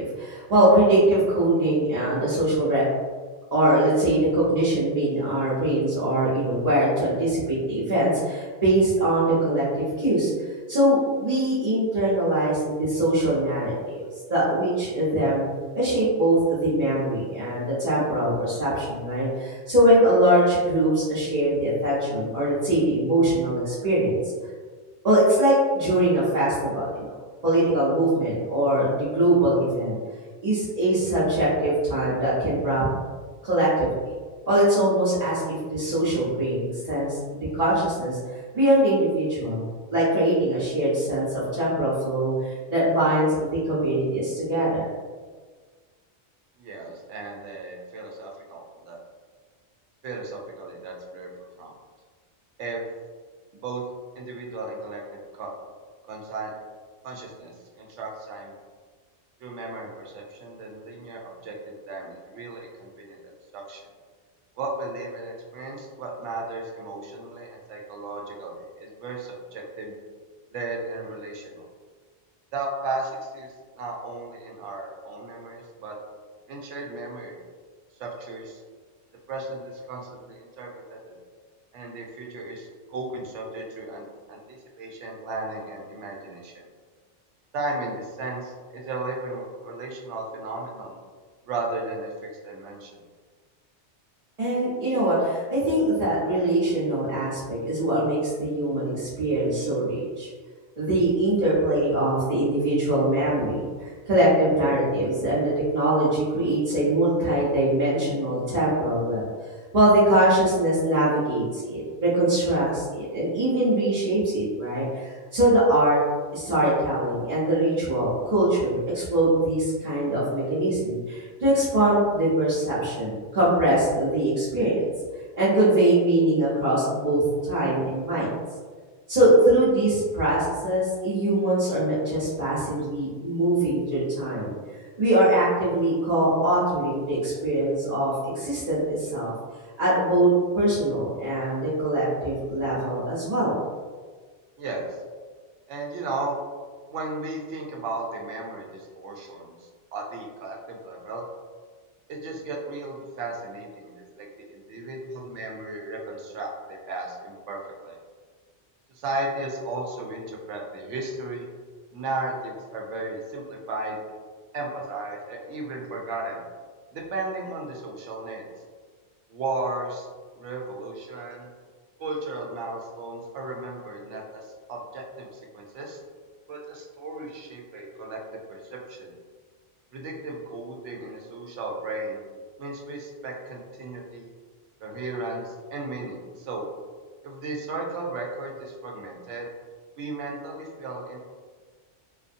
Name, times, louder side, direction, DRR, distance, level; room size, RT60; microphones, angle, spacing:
voice 1, 0.0-2.8 3.5-15.5 15.7-24.2 25.0-27.1 27.4-30.0 30.4-32.8 33.4-33.9 34.5-44.8 94.4-100.3 100.8-109.2 109.7-116.0 116.3-124.8 125.4-128.3 129.1-139.3 139.8-140.3 140.5-143.5, right 1 dB, 40° right, -12 dB, 0.7 m, -22 dB
voice 2, 46.6-49.0 50.0-51.7 52.6-52.8 53.5-53.8 54.1-55.5 56.1-56.5 57.0-58.5 59.4-63.2 63.5-63.9 64.6-69.9 70.5-71.7 72.5-75.9 76.5-77.4 78.0-78.6 79.3-81.2 81.7-86.6 87.5-91.0 91.5-92.1 92.4-93.0 144.6-144.9 145.7-146.4 146.9-151.2 152.1-158.0 158.9-161.5 161.9-164.0 164.5-166.4 166.9-168.5 169.3-170.1 170.4-171.5 172.0-176.0 176.5-179.1 179.9-182.2 182.6-184.3 184.8-186.7 187.2-189.5 190.0-191.2, right 2 dB, 90° right, 0 dB, 0.9 m, -35 dB
2.5 x 2.4 x 2.5 m, 1.5 s
omnidirectional pair, 1.2 m